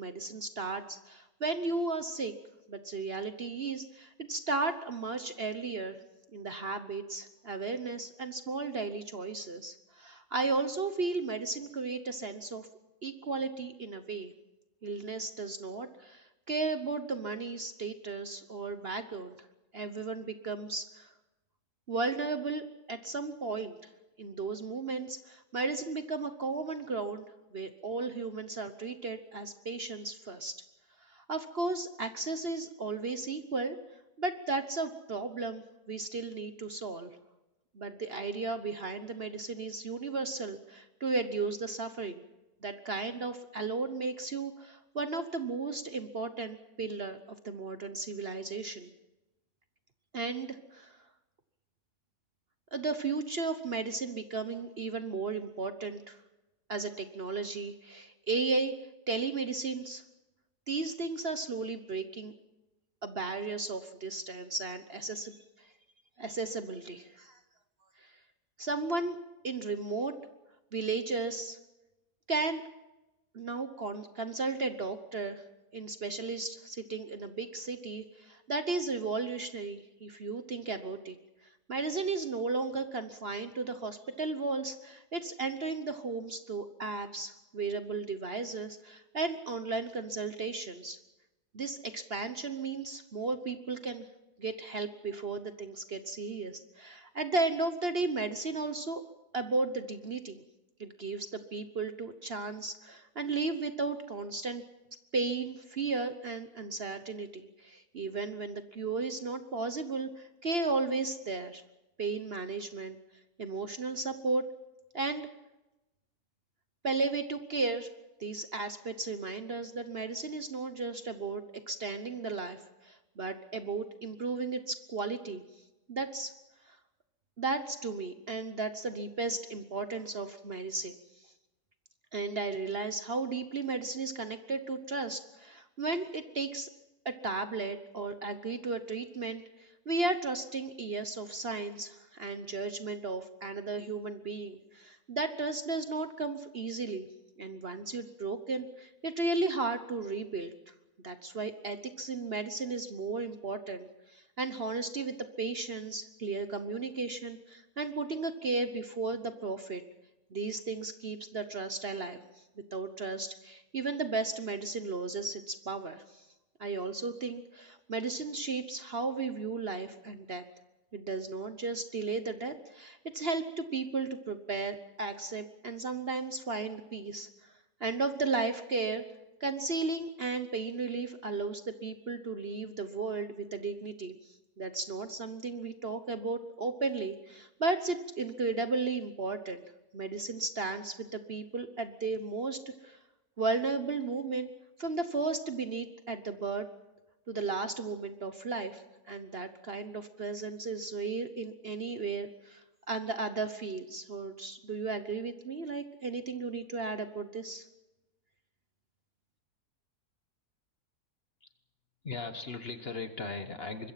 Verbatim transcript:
Medicine starts when you are sick, but the reality is it starts much earlier in the habits, awareness, and small daily choices. I also feel medicine create a sense of equality in a way. Illness does not care about the money, status, or background. Everyone becomes vulnerable at some point. In those moments, medicine become a common ground where all humans are treated as patients first. Of course, access is always equal, but that's a problem we still need to solve. But the idea behind the medicine is universal to reduce the suffering. That kind of alone makes you one of the most important pillar of the modern civilization. And the future of medicine becoming even more important as a technology, A I, telemedicines, these things are slowly breaking a barriers of distance and accessi- accessibility. Someone in remote villages can now con- consult a doctor in specialist sitting in a big city. That is revolutionary if you think about it. Medicine is no longer confined to the hospital walls, it's entering the homes through apps, wearable devices, and online consultations. This expansion means more people can get help before the things get serious. At the end of the day, medicine also about the dignity. It gives the people to chance and live without constant pain, fear, and uncertainty. Even when the cure is not possible, care always there. Pain management, emotional support, and palliative care. These aspects remind us that medicine is not just about extending the life, but about improving its quality. That's that's to me, and that's the deepest importance of medicine. And I realize how deeply medicine is connected to trust. When it takes a tablet or agree to a treatment, we are trusting years of science and judgment of another human being. That trust does not come f- easily, and once it's broken, it's really hard to rebuild. That's why ethics in medicine is more important, and honesty with the patients, clear communication, and putting a care before the profit, these things keeps the trust alive. Without trust, even the best medicine loses its power. I also think medicine shapes how we view life and death. It does not just delay the death, it's help to people to prepare, accept, and sometimes find peace. End of the life care, concealing and pain relief allows the people to leave the world with a dignity. That's not something we talk about openly, but it's incredibly important. Medicine stands with the people at their most vulnerable moment, from the first beneath at the birth to the last moment of life, and that kind of presence is rare in anywhere and the other fields. So s- do you agree with me? Like anything you need to add about this? Yeah, absolutely correct. I, I agree.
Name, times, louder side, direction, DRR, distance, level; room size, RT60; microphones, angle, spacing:
voice 1, 0.0-2.3 2.7-6.0 6.3-12.7 13.0-14.3 14.8-19.5 19.7-21.1 21.9-23.9 24.2-27.2 27.5-30.6 31.0-37.2 37.7-42.2 42.6-48.9 50.1-51.0 52.7-56.2 56.7-58.7 59.1-60.0 60.7-62.3 63.0-65.7 66.2-67.4 68.0-68.1 68.6-70.2 70.7-71.6 72.3-72.7 73.3-75.4 75.7-81.1 81.7-91.0 91.5-94.0 94.4-99.0 99.3-100.4 100.8-104.6 105.1-111.6 112.0-113.0 113.4-114.4 114.9-115.3 116.8-117.9 118.2-125.4 125.9-126.3 126.7-126.8 127.4-131.3 132.1-136.7 137.0-147.1 147.4-150.7 151.0-159.8 160.3-162.2 162.7-166.3 166.6-170.4 170.9-177.5 177.8-179.0 179.4-189.6 189.9-193.0 193.4-194.5 194.8-196.7 197.3-207.6, right 3 dB, 45° right, 9 dB, 1.1 m, -35 dB
voice 2, 212.0-213.9, left 4 dB, 40° left, 9 dB, 1.4 m, -38 dB
24.5 x 22.0 x 5.8 m, 1.0 s
omnidirectional pair, 1.7 m